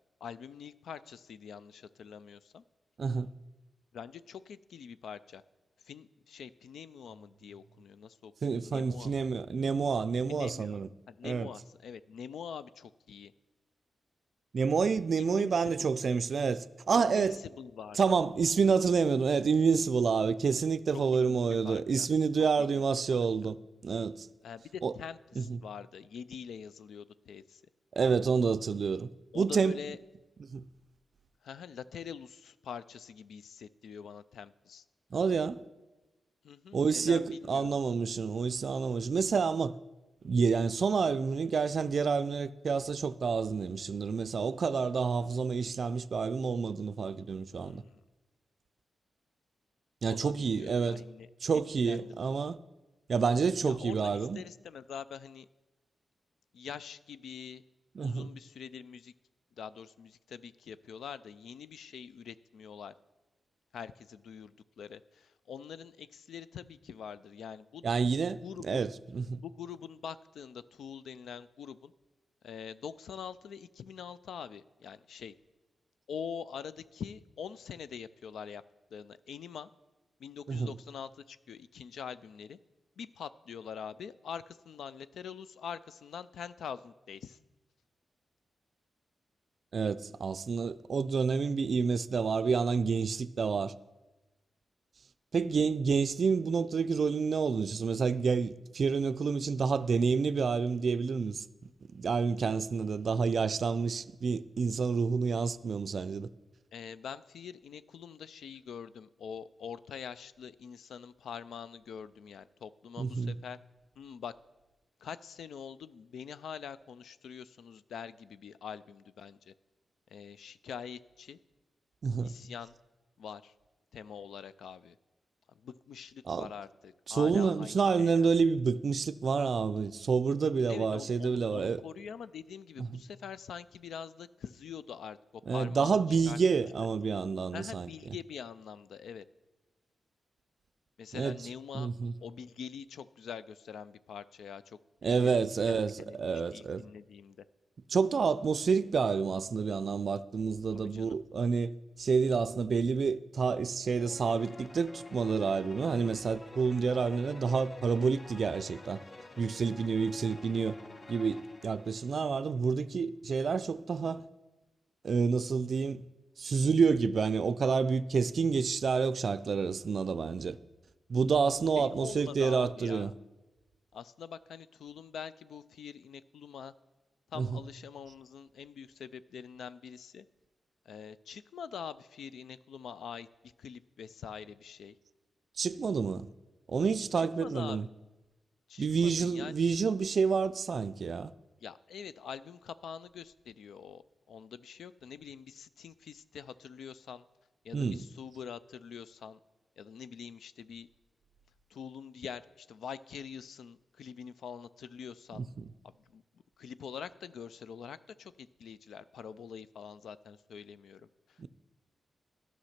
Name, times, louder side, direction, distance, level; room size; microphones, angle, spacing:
voice 1, 0.2-2.6 3.9-5.4 5.8-9.1 10.3-10.8 11.1-13.3 15.2-15.5 16.9-18.0 20.9-21.4 21.6-22.1 22.4-22.8 23.1-23.3 24.4-27.6 29.3-30.0 31.4-34.8 36.4-37.8 47.5-48.0 50.1-51.3 51.8-52.2 53.6-55.5 56.5-57.6 58.0-59.1 59.6-62.9 63.7-67.9 68.4-68.9 69.4-71.9 72.4-75.3 76.1-78.6 78.9-79.7 80.2-82.6 83.0-87.4 106.7-113.6 114.0-114.3 115.0-119.5 120.1-121.4 122.2-122.7 123.2-123.5 123.9-125.0 125.5-128.3 130.7-135.2 135.5-136.0 136.3-136.4 137.5-139.3 141.0-141.9 142.2-146.2 146.5-147.4 150.7-151.2 170.5-170.6 171.8-173.1 173.9-176.7 177.3-180.3 180.9-185.0 187.2-187.9 188.7-189.5 191.6-197.2 197.6-199.4 199.8-200.9 201.7-205.4 205.8-206.2 206.6-211.4, left 7 dB, 90° left, 0.3 m, -45 dB
voice 2, 3.0-3.3 8.4-10.9 11.2-11.5 14.5-17.4 18.0-23.6 23.8-24.3 24.8-24.9 25.4-25.6 27.9-29.1 29.4-29.8 30.5-30.6 35.1-35.6 36.7-39.7 40.2-47.8 50.0-51.0 51.4-52.6 53.1-54.4 58.0-58.3 67.8-69.4 80.5-80.7 89.7-93.7 95.3-101.4 101.9-106.3 113.0-113.3 122.0-122.3 126.3-126.5 127.1-131.8 132.8-133.0 135.5-137.9 141.1-141.4 141.7-142.1 145.0-146.8 147.9-151.7 152.0-159.0 159.4-160.8 161.1-164.2 165.0-166.0 166.4-170.6 171.1-173.1 177.4-177.6 185.6-186.3 186.7-187.9 188.8-191.3 197.7-198.0 205.3-205.7 211.4-211.5, right 5 dB, 60° right, 0.4 m, -29 dB
sound 1, 154.0-162.5, left 2 dB, 35° left, 0.7 m, -49 dB
12.0 x 6.2 x 5.7 m
cardioid pair, 75°, 0 cm